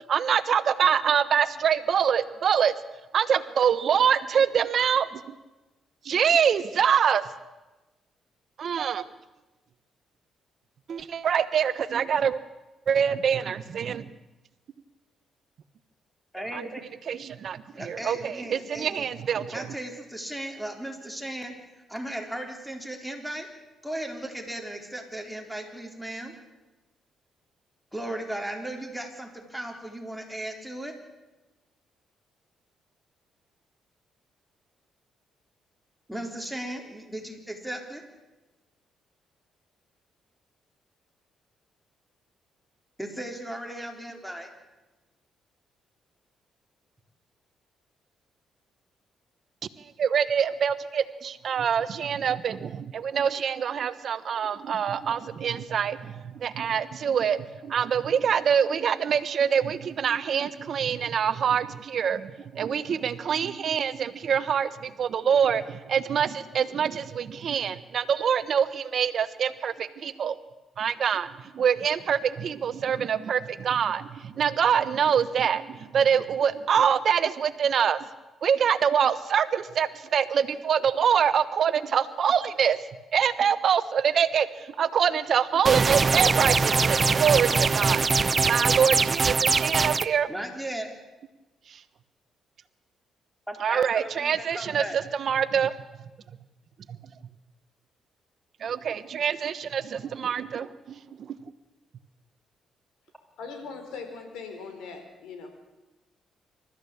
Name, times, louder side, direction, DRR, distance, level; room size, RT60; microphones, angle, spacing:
voice 1, 0.1-2.7 3.1-5.3 6.0-7.2 8.6-9.0 10.9-12.4 12.9-14.0 16.5-16.6 17.1-19.7 49.8-70.4 70.8-78.0 78.4-82.8 83.1-88.0 88.4-90.3 91.7-91.8 93.6-95.7 98.6-101.4, right 7 dB, 60° right, 13 dB, 1.1 m, -25 dB
voice 2, 16.3-16.8 17.7-19.1 19.5-21.6 21.9-23.5 23.8-26.4 27.9-31.0 36.1-38.0 43.0-44.5 90.3-90.9 93.5-95.0, right 1 dB, ahead, 2 dB, 3.9 m, -36 dB
sound 1, 85.7-90.0, right 4 dB, 35° right, 0.8 m, -22 dB
voice 3, 103.4-105.5, left 4 dB, 85° left, 6 dB, 4.3 m, -40 dB
27.0 x 14.0 x 8.5 m, 1.1 s
cardioid pair, 90°, 0 cm